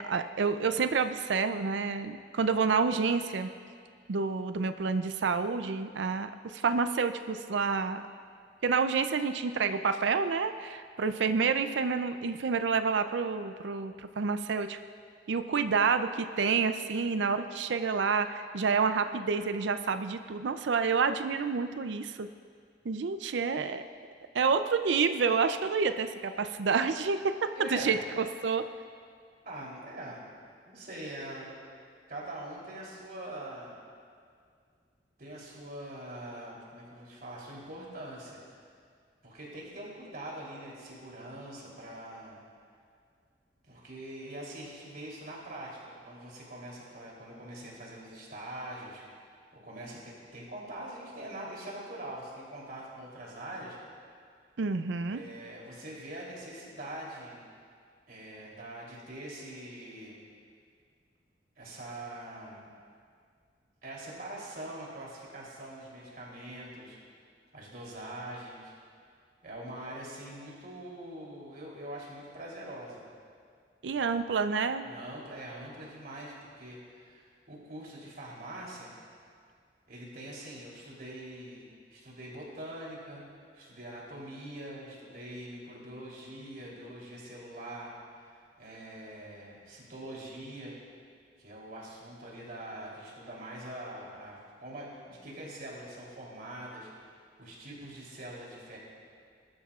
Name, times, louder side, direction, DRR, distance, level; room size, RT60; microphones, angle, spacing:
voice 1, 0.0-3.5 4.1-8.0 8.6-14.8 15.3-22.3 22.8-23.8 24.3-28.7 54.6-55.2 73.8-74.9, right 5 dB, 85° right, 10 dB, 0.5 m, -29 dB
voice 2, 27.6-28.1 29.4-30.3 30.7-31.5 32.1-33.7 35.2-38.4 39.2-42.4 43.6-49.0 49.5-53.8 55.1-57.4 58.1-60.2 61.6-62.7 63.8-67.0 67.5-68.7 69.4-73.1 74.8-78.9 79.9-83.2 83.5-90.8 91.4-98.8, right 1 dB, 55° right, -4 dB, 3.3 m, -43 dB
20.0 x 13.0 x 2.4 m, 2.2 s
head